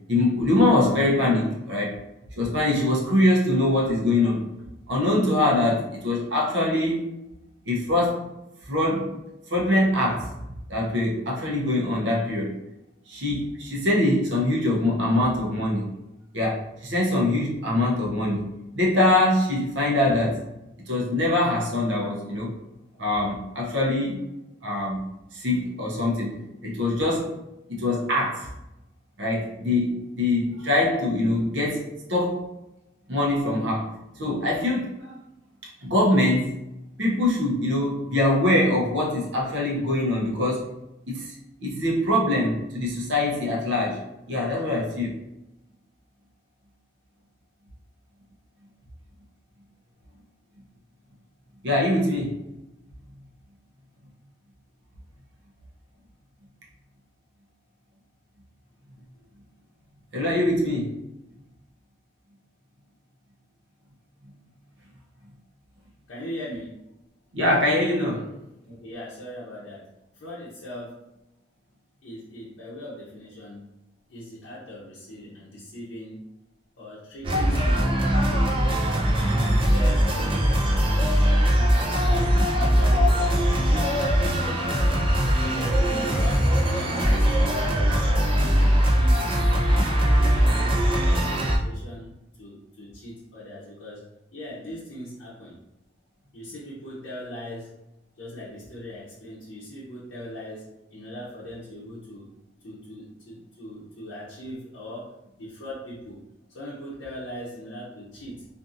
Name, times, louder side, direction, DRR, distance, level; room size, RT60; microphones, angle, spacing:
voice 1, 0.1-2.0 2.4-4.5 4.9-7.1 7.6-8.2 8.7-9.2 9.5-10.3 10.7-12.6 13.1-15.9 16.3-18.4 18.7-20.4 20.9-22.5 23.0-24.2 24.6-25.0 25.3-27.4 27.7-28.5 29.2-32.4 33.1-33.9 34.2-35.2 35.8-36.6 37.0-40.7 41.1-44.0 44.3-45.2 51.6-52.4 60.1-61.0 67.3-68.3 85.9-86.2, left 1 dB, 70° right, -3 dB, 0.7 m, -23 dB
voice 2, 66.1-66.8 68.7-69.9 70.1-71.0 72.0-73.7 74.1-76.2 76.8-78.7 79.2-81.2 82.0-85.2 85.8-87.6 88.3-95.6 96.3-97.9 98.2-102.3 102.6-106.2 106.5-108.5, equal, 90° left, -7 dB, 0.7 m, -40 dB
sound 1, 77.2-91.6, equal, 30° right, 0.5 m, -21 dB
2.6 x 2.6 x 2.4 m, 0.91 s
head